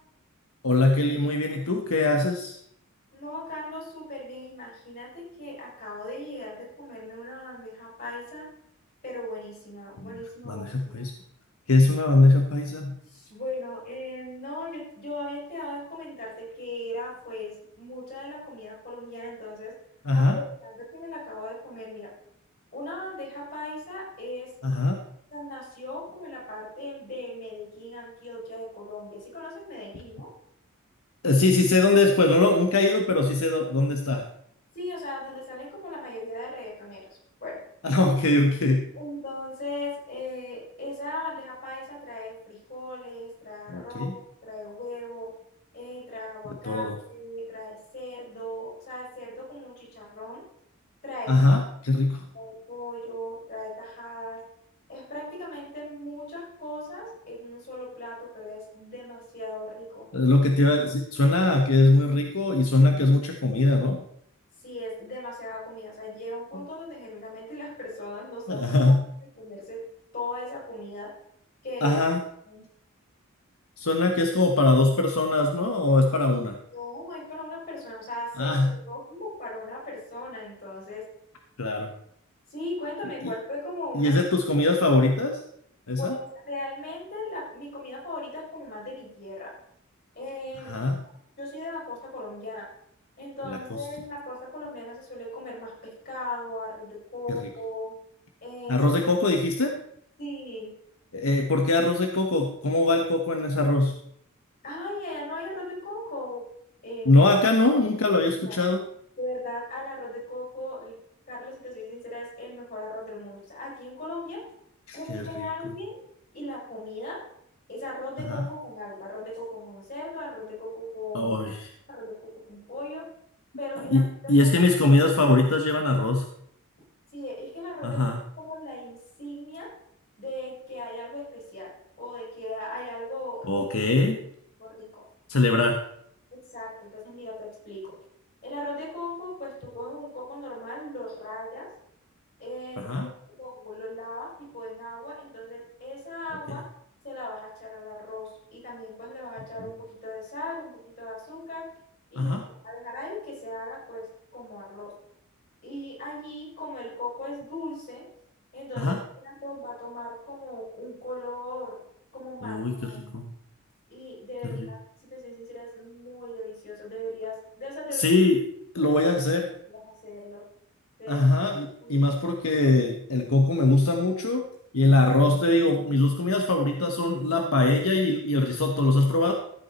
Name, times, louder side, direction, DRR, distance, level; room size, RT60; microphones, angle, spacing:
voice 1, 0.6-2.6 10.0-10.2 10.4-11.1 11.7-13.0 20.0-20.4 24.6-25.0 31.2-34.3 37.8-38.9 43.7-44.1 46.6-46.9 51.3-52.3 60.1-64.0 68.5-69.1 71.8-72.2 73.8-76.6 78.4-78.8 81.6-81.9 83.9-85.4 85.9-86.2 90.7-91.0 93.4-93.6 97.3-97.4 98.7-99.8 101.1-104.0 107.0-108.8 114.9-115.5 118.3-118.5 121.1-121.7 123.9-126.3 127.8-128.2 133.5-134.2 135.3-135.8 142.8-143.1 146.5-146.6 152.2-152.4 158.8-159.0 162.4-163.3 164.6-164.7 167.9-168.4 168.7-169.5 171.1-174.5 174.7-179.3, left 2 dB, 80° left, 4 dB, 1.1 m, -22 dB
voice 2, 3.1-8.4 9.0-11.1 13.1-19.7 20.1-22.1 22.7-24.5 25.3-30.3 34.7-37.1 37.4-37.6 38.9-45.3 45.7-50.4 51.0-51.4 52.3-54.4 54.9-60.1 64.6-68.9 69.2-69.8 70.1-71.1 71.6-72.0 72.4-72.6 76.7-81.1 82.5-84.1 86.0-89.5 90.1-90.8 91.4-92.7 93.2-97.9 98.4-98.9 100.2-100.7 104.6-106.4 106.8-107.2 108.2-108.5 109.2-111.0 111.3-114.4 114.9-116.0 116.3-117.2 117.7-121.3 121.9-123.1 123.6-124.5 127.1-128.1 128.4-129.7 130.2-131.7 132.0-133.6 134.6-135.0 136.3-137.8 138.4-141.7 142.4-146.6 147.0-151.6 152.1-154.9 155.6-158.0 158.5-161.8 162.1-163.2 163.9-168.2 168.8-168.9 169.7-170.4 171.0-171.2 171.8-172.1, left 1 dB, 45° left, -3 dB, 6.0 m, -38 dB
14.5 x 8.3 x 4.1 m, 0.71 s
head